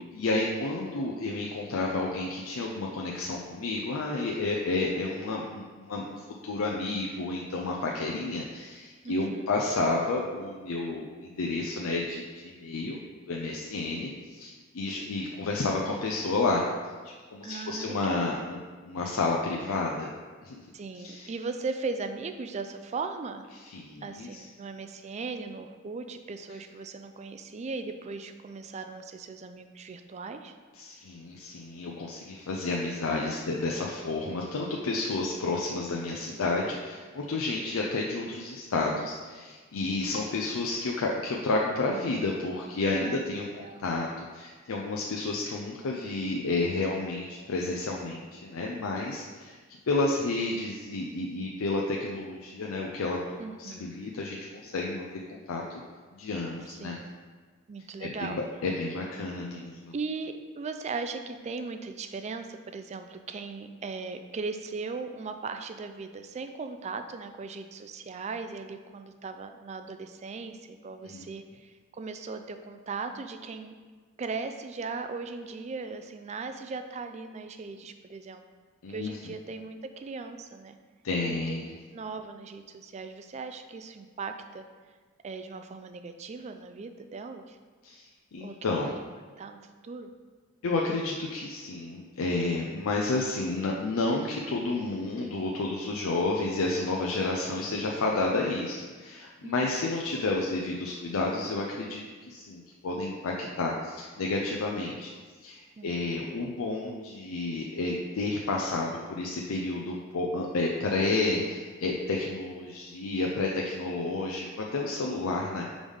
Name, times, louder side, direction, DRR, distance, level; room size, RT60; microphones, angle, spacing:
voice 1, 0.0-13.0 13.3-16.6 17.3-18.6 18.8-20.1 20.4-20.6 21.0-21.3 23.7-24.4 30.8-49.6 49.9-53.2 53.6-55.6 56.1-57.0 58.0-59.9 71.0-71.3 78.8-79.3 81.0-81.7 87.8-88.9 90.6-105.1 105.4-115.6, left 2 dB, 90° left, -1 dB, 0.5 m, -31 dB
voice 2, 9.0-9.6 17.4-18.4 20.7-23.5 24.0-30.5 43.0-43.8 53.4-53.9 56.7-57.1 57.7-58.4 59.9-73.8 74.2-78.5 78.9-80.8 81.2-81.4 81.9-84.6 85.2-87.6 88.4-89.0 89.4-90.1 99.4-99.7 105.8-106.2, right 4 dB, 30° right, 8 dB, 0.3 m, -38 dB
4.9 x 3.5 x 5.4 m, 1.4 s
head